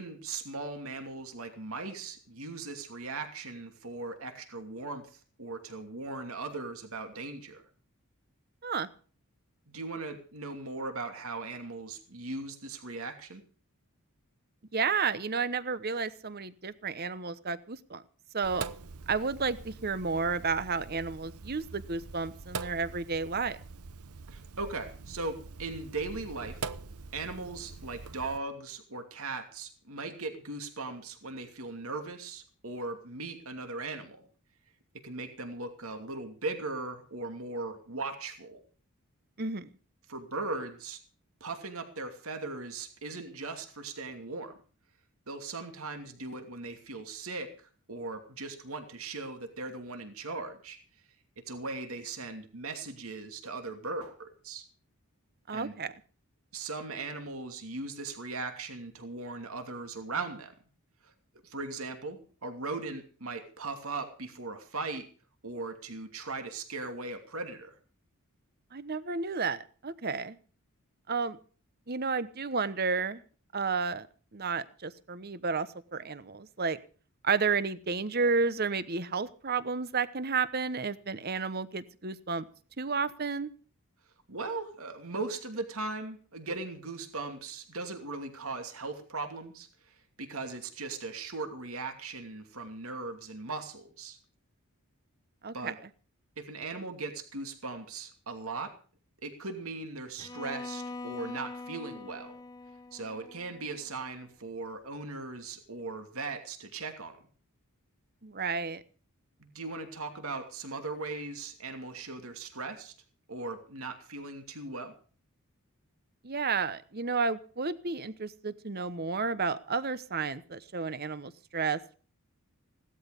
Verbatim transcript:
small mammals like mice use this reaction for extra warmth or to warn others about danger. Huh. Do you want to know more about how animals use this reaction? Yeah, you know, I never realized so many different animals got goosebumps. So I would like to hear more about how animals use the goosebumps in their everyday life. Okay, so in daily life, animals like dogs or cats might get goosebumps when they feel nervous or meet another animal. It can make them look a little bigger or more watchful. Hmm. For birds, puffing up their feathers isn't just for staying warm. They'll sometimes do it when they feel sick or just want to show that they're the one in charge. It's a way they send messages to other birds. And Okay. some animals use this reaction to warn others around them. For example, a rodent might puff up before a fight or to try to scare away a predator. I never knew that. Okay. Um, you know, I do wonder, uh, not just for me, but also for animals. Like, are there any dangers or maybe health problems that can happen if an animal gets goosebumps too often? Well, uh, most of the time, uh, getting goosebumps doesn't really cause health problems because it's just a short reaction from nerves and muscles. But Okay. if an animal gets goosebumps a lot, it could mean they're stressed or not feeling well. So it can be a sign for owners or vets to check on them. Right. Do you want to talk about some other ways animals show they're stressed or not feeling too well? Yeah, you know, I would be interested to know more about other signs that show an animal's stressed.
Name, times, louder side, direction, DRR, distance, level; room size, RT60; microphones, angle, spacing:
voice 1, 0.0-7.6 9.7-13.4 24.3-26.6 27.1-34.3 35.0-38.6 40.1-41.0 41.4-44.6 45.3-50.8 51.5-54.7 55.5-55.7 56.5-60.5 61.0-61.1 61.4-65.1 65.4-67.8 84.3-94.2 95.5-95.8 96.4-98.7 99.2-102.4 102.9-107.2 109.4-112.9 113.3-114.9, right 3 dB, 70° right, 6 dB, 2.6 m, -39 dB
voice 2, 14.7-18.0 18.3-18.7 19.1-23.6 39.4-39.7 55.5-55.9 68.7-70.4 71.1-71.4 71.9-73.2 73.5-74.1 74.3-76.8 77.2-82.4 82.8-83.5 95.4-95.7 108.2-108.8 116.2-121.9, right 4 dB, 45° right, 15 dB, 1.0 m, -31 dB
Sink (filling or washing), 18.4-28.4, right 4 dB, 90° right, 0.9 m, -44 dB
Bowed string instrument, 100.2-104.2, left 3 dB, 15° left, 0.8 m, -43 dB
17.5 x 12.5 x 5.2 m, 0.40 s
head